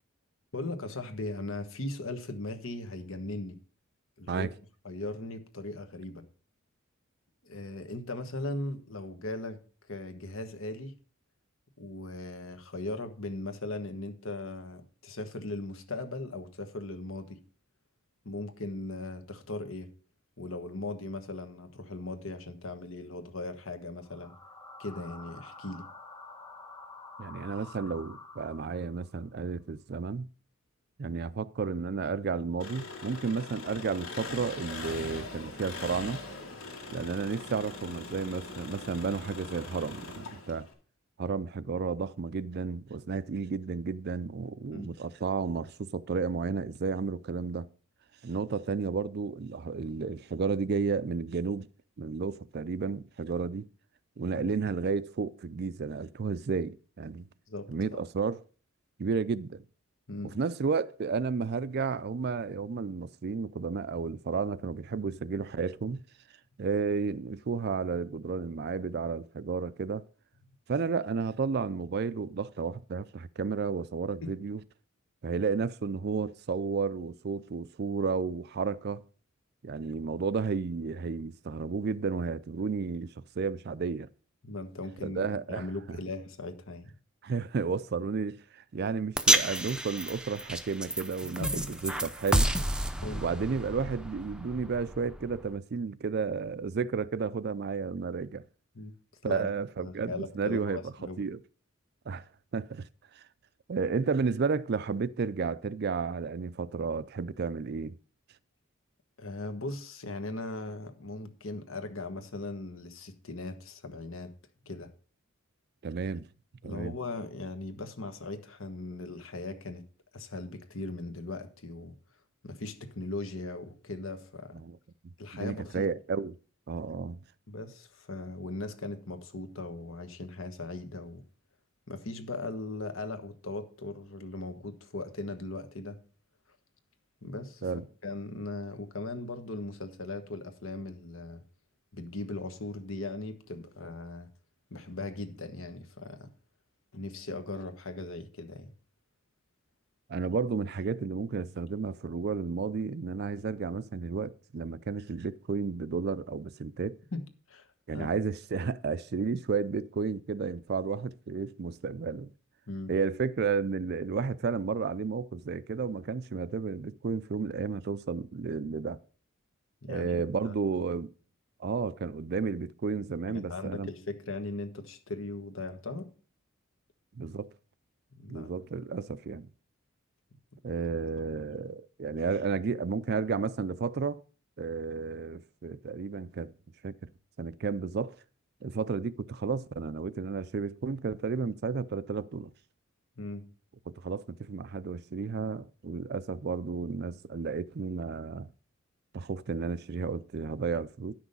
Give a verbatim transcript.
بقول لك يا صاحبي، انا في سؤال في دماغي هيجنني. الخوف معاك. محيرني بطريقة غريبة. آه، انت مثلا لو جالك جهاز آلي وخيرك بين مثلا ان انت تسافر للمستقبل او تسافر للماضي، ممكن آه، تختار ايه؟ ولو الماضي مثلا هتروح الماضي عشان تعمل ايه؟ اللي هو تغير حاجة مثلا كده، يعني احكي لي. يعني انا مثلا لو بقى معايا مثلا آلة الزمن، يعني هفكر ان انا ارجع للماضي. ممكن مثلا ارجع للفترة اللي كان فيها الفراعنة، لان انا نفسي اعرف هم ازاي مثلا مثلا بنوا حاجة زي الهرم. يعني انت هرم حجارة ضخمة جدا، وزنها تقيل جدا جدا و- مم. ومتقطعة ومرصوصة بطريقة معينة، ازاي عملوا الكلام ده؟ النقطة التانية برضو الأه- ال- الحجارة دي جاية من الجنوب، من الأقصر تقريبا الحجارة دي، ونقلينها لغاية فوق في الجيزة. نقلتوها ازاي يعني؟ بالظبط. كمية أسرار كبيرة جدا. وفي مم. نفس الوقت أنا لما هرجع، هما هما المصريين القدماء أو الفراعنة كانوا بيحبوا يسجلوا حياتهم، آه، ينقشوها على جدران المعابد على الحجارة كده. فأنا لا، أنا هطلع الموبايل وبضغطة واحدة هفتح الكاميرا وأصورك فيديو، فهيلاقي نفسه ان هو اتصور وصوت وصورة وحركة. يعني الموضوع ده هي... هيستغربوه جدا وهيعتبروني شخصية مش عادية. ده انت ممكن فده يعملوك إله ساعتها يعني. وصلوني. يعني مش نوصل للأسرة الحاكمة كده وناخد بوزيشن حلو، وبعدين يبقى الواحد يدوني بقى شوية كده تماثيل كده، ذكرى كده اخدها معايا وانا راجع. ف... لا انت فبجد خيالك كده سيناريو هيبقى واسع أوي. خطير. انت بالنسبة لك لو حبيت ترجع ترجع على انهي فترة تحب تعمل ايه؟ أه بص، يعني أنا ممكن أرجع مثلا للستينات السبعينات كده. تمام. اللي تمام. هو يعني بسمع ساعتها إن الحياة كانت أسهل بكتير من دلوقتي، ومفيش تكنولوجيا وكده، آه، فالحياة الدنيا كانت بسيطة. رايقة قوي. اه اه. بس ف... والناس كانت مبسوطة وعايشين حياة سعيدة، ومفيش بقى القلق والتوتر اللي موجود في وقتنا دلوقتي ده. بس فعلا. فكان. وكمان برضو المسلسلات والأفلام اللي بتجيب العصور دي يعني بتبقى بحبها جدا يعني، فنفسي أجرب حاجة زي كده يعني. انا برضو من الحاجات اللي ممكن استخدمها في الرجوع للماضي ان انا عايز ارجع مثلا للوقت لما كانت البيتكوين بدولار او بسنتات. يعني آه. عايز أشت- اشتري لي شوية بيتكوين كده ينفع الواحد في ايه في مستقبله. هي مم. الفكرة ان ال- الواحد فعلا مر عليه موقف زي كده وما كانش معتبر البيتكوين في يوم من الايام هتوصل ل- لده. يعني آه أنت برضو. اه كان قدامي البيتكوين زمان كانت بس عندك انا. الفكرة يعني إن أنت تشتري وضيعتها؟ بالظبط. لا. بالظبط للاسف يعني. آه يعني انا جي ممكن ارجع مثلا لفتره، آه في تقريبا كانت مش فاكر سنه كام بالظبط. الفتره دي كنت خلاص انا نويت ان انا اشتري بيتكوين، كانت تقريبا ساعتها ب تلات آلاف دولار. مم. وكنت خلاص متفق مع حد واشتريها، وللاسف برضو الناس قلقتني، ما فخفت ان انا اشتريها، قلت هضيع الفلوس.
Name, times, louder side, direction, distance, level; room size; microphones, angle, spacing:
voice 1, 0.5-3.6 4.2-4.5 4.8-6.2 7.4-9.6 9.9-10.9 11.8-17.4 18.2-19.9 20.4-24.4 24.8-25.9 44.7-44.9 54.3-54.5 57.5-58.0 60.1-60.3 74.2-74.3 84.4-86.9 91.2-91.7 93.0-93.2 98.7-98.9 99.2-99.5 99.8-101.2 109.2-114.3 114.6-114.9 116.6-119.9 120.1-121.9 122.4-124.5 125.2-125.9 127.5-131.2 131.9-136.0 137.2-137.7 138.0-141.4 141.9-144.3 144.7-146.3 146.9-148.7 157.1-157.2 157.5-157.7 157.9-158.1 162.7-162.9 169.8-170.2 170.4-170.5 173.3-176.1 178.1-178.5 193.2-193.4, left 2 dB, 70° left, 1.4 m, -38 dB
sound 1, 24.0-29.1, left 3 dB, 15° left, 1.3 m, -48 dB
voice 2, 27.2-30.3 31.0-36.2 36.9-40.7 41.2-47.7 48.2-51.7 52.0-53.7 54.2-57.3 57.7-58.4 59.0-59.6 60.3-66.0 66.6-70.0 70.7-74.6 75.2-79.0 79.6-84.1 85.0-86.0 87.2-92.5 93.1-98.4 99.2-100.8 101.2-101.4 102.1-102.2 102.5-102.9 103.2-103.3 103.7-108.0 115.8-116.3 116.6-116.9 124.5-124.8 125.3-126.3 126.7-127.2 137.6-137.8 150.1-157.0 157.9-162.3 162.9-169.0 169.9-171.1 171.6-173.9 177.2-177.5 178.3-179.5 180.6-184.2 184.6-186.5 186.8-187.1 187.4-188.1 188.6-192.5 193.9-198.5 199.1-201.1, right 5 dB, 50° right, 0.4 m, -32 dB
Engine, 32.6-40.7, left 3 dB, 85° left, 2.6 m, -42 dB
sound 2, 89.2-95.5, right 1 dB, 5° right, 0.6 m, -31 dB
10.5 x 6.1 x 5.3 m
head